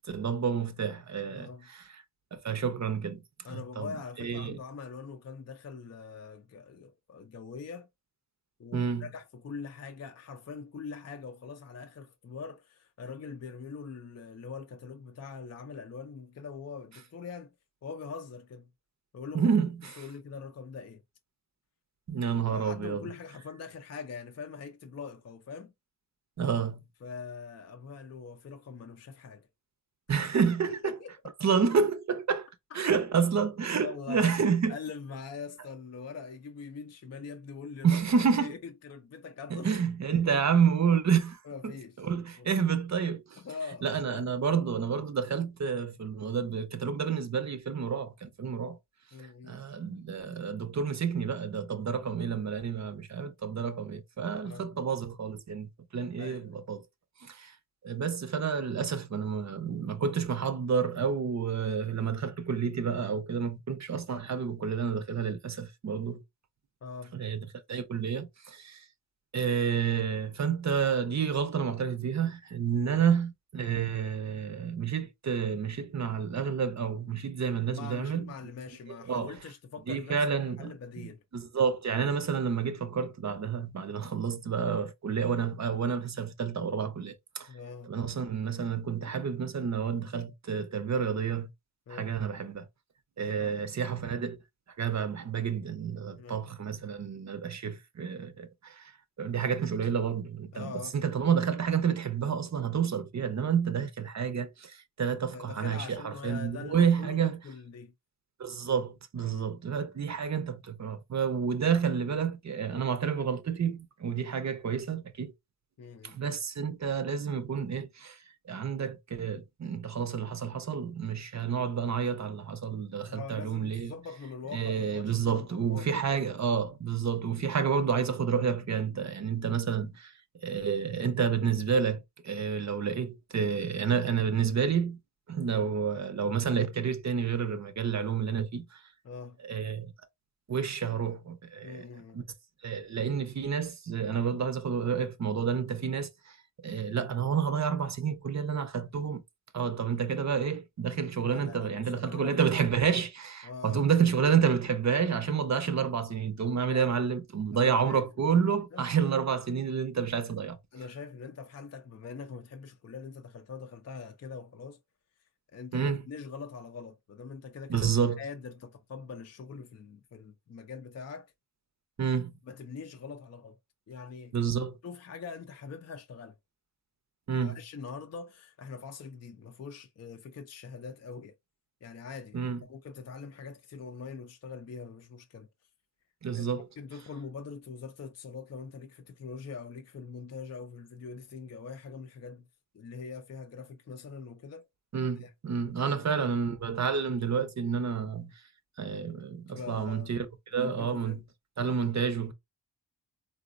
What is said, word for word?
نمبر مفتاح آه، اه فشكرا كده. انا بابايا طب على فكره عنده ايه؟ عمى الوان، وكان دخل آه، ج- جويه، مم. ونجح في كل حاجه حرفيا كل حاجه، وخلاص على اخر اختبار الراجل بيرمي له ال- اللي هو الكتالوج بتاع اللي عمل الوان كده، وهو الدكتور يعني وهو بيهزر كده، بيقول له خد بص وقول لي كده الرقم ده ايه. يا نهار عدى بكل ابيض. حاجه حرفيا، ده اخر حاجه يعني فاهم، هيكتب لائق اهو فاهم. اه. فابوه قال له هو في رقم، ما انا مش شايف حاجه. اصلا. اصلا. والله قلب معايا يا اسطى الورق يجيبه يمين شمال، يا ابني قول لي الرقم ايه يخرب بيتك هتص. انت يا عم قول. ما فيش. قول اهبط طيب. اه لا انا انا برضو انا برضو دخلت في الموضوع ده. الكتالوج ده بالنسبه لي فيلم رعب، كان فيلم رعب. م- آه، الدكتور مسكني بقى، ده طب ده رقم ايه لما لقاني ما- مش عارف طب ده رقم ايه، م- فالخطه باظت خالص يعني، بلان ايه ايوه باظت. بس فانا للاسف انا ما, ما كنتش محضر، او آه، لما دخلت كليتي بقى او كده ما كنتش اصلا حابب الكليه اللي انا داخلها للاسف برضو. اه آه، دخلت اي كليه. آه، فانت دي غلطه انا معترف بيها، ان انا آه، مشيت آه، مشيت مع الاغلب، او مشيت زي ما الناس ما مشيت بتعمل. مع اللي ماشي، ما اه. حاولتش تفكر دي لنفسك في حل فعلا بديل. بالظبط. يعني انا مثلا لما جيت فكرت بعدها، بعد ما خلصت بقى في الكليه، وانا وانا مثلا في ثالثه او رابعه كليه، اه طب انا اصلا مثلا كنت حابب مثلا لو دخلت تربيه رياضيه، اه حاجه انا بحبها. اه آه، سياحه وفنادق، حاجه أنا بحبها جدا. اه الطبخ مثلا، ابقى شيف. آه، دي حاجات مش قليله برضه. انت بس اه انت طالما دخلت حاجه انت بتحبها اصلا هتوصل فيها، انما انت داخل حاجه انت لا انت تفقه عنها داخلها شيء عشان حرفيا، ده اللي كله وحاجه بيدخل دي. بالظبط اه بالظبط. لا، دي حاجة أنت بتكرهها، ف- وده خلي بالك آه، أنا معترف بغلطتي، ودي حاجة كويسة أكيد. م- بس أنت لازم يكون إيه عندك، آه، أنت خلاص اللي حصل حصل، مش هنقعد بقى نعيط على اللي حصل اه دخلت علوم لازم ليه. تظبط من الواقع آه دلوقتي بالظبط. وتظبط وفي برضه. حاجة اه بالظبط وفي حاجة برضو عايز اخد رأيك فيها انت. يعني انت مثلا آه انت بالنسبة لك آه لو لقيت آه انا انا بالنسبة لي لو لو مثلا لقيت كارير تاني غير مجال العلوم اللي انا فيه، اه آه وش هروح. م- آه م- بس آه لان في ناس، آه، انا برضو عايز اخد رأيك في الموضوع ده. إن انت في ناس آه لا انا هو انا هضيع اربع سنين الكلية اللي انا اخدتهم. اه طب انت كده بقى ايه داخل لا شغلانه انت، لا يعني انت بص دخلت كليه انا انت ما بتحبهاش، اه. وهتقوم داخل شغلانه انت ما بتحبهاش عشان ما تضيعش الاربع سنين، تقوم عامل ايه يا اه معلم، تقوم انا مضيع عمرك شايف كله لا عشان الاربع سنين اللي انت مش عايز تضيعهم. انا شايف ان انت في حالتك بما انك ما بتحبش الكليه اللي انت دخلتها ودخلتها كده وخلاص، انت ما امم تبنيش غلط على غلط، ما دام انت كده كده مش بالظبط. قادر تتقبل الشغل في ال- في المجال بتاعك، امم ما تبنيش غلط على غلط يعني. بالظبط. شوف حاجه انت حاببها اشتغلها. امم معلش النهارده احنا في عصر جديد ما فيهوش آه، فكره الشهادات قوي، يعني عادي انت امم ممكن تتعلم حاجات كتير اونلاين وتشتغل بيها مفيش مشكله. بالظبط. ممكن تدخل مبادرة وزارة الاتصالات لو انت ليك في التكنولوجيا او ليك في المونتاج او في الفيديو اديتنج او اي حاجة من الحاجات اللي هي فيها جرافيك مثلا وكده. امم تمام. امم انا عادي. فعلا بتعلم دلوقتي ان انا آه، ف اطلع مونتير وكده. اه انت فاهم. مونت- اتعلم مونتاج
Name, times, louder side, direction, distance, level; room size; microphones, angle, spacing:
voice 1, 0.1-1.5 2.3-3.2 3.5-4.6 8.7-9.1 19.3-20.0 22.1-23.1 26.4-26.8 30.1-31.0 31.4-32.5 32.7-34.7 37.8-38.5 39.5-41.7 42.0-43.4 43.8-48.8 49.2-56.8 57.2-57.5 57.8-66.2 67.1-68.9 69.3-78.3 79.1-79.3 79.9-87.5 87.9-91.5 91.9-92.6 93.2-94.4 94.8-98.9 99.2-107.4 108.4-115.3 116.0-118.2 118.5-123.9 124.5-130.1 130.4-135.0 135.3-138.8 139.5-139.9 140.5-141.8 142.1-142.2 142.6-146.4 146.6-149.2 149.5-160.6 165.7-166.0 167.7-168.2 172.0-172.3 174.3-174.8 177.3-177.6 182.3-182.6 186.2-186.7 194.9-198.3 198.8-200.3 200.5-201.2 201.6-202.3, right 6 dB, 40° right, 0.6 m, -29 dB
voice 2, 1.3-1.7 3.4-7.9 8.6-17.5 17.8-18.7 19.1-19.5 20.0-21.0 22.5-25.7 27.0-29.5 30.7-31.1 33.2-33.3 33.8-39.7 41.4-42.0 42.4-42.5 43.4-44.2 49.1-49.6 54.4-54.8 56.2-56.6 66.8-67.2 72.8-73.1 77.7-81.2 87.5-87.9 91.9-92.1 93.4-93.5 96.2-96.4 100.5-101.0 105.1-107.9 109.2-109.5 115.8-116.2 123.1-126.3 129.4-129.6 135.5-135.7 139.0-139.4 141.6-142.2 151.2-152.4 153.4-153.8 156.6-157.0 157.5-158.9 160.7-164.8 165.5-167.9 168.2-171.3 172.5-173.6 173.9-174.4 174.8-176.4 177.3-181.3 181.8-185.5 186.3-186.4 186.8-192.5 192.7-194.7 195.2-195.3 195.8-196.4 199.5-200.2 200.5-201.2 201.7-201.9, left 5 dB, 40° left, 0.5 m, -43 dB
3.8 x 2.0 x 2.5 m
cardioid pair, 60°, 44 cm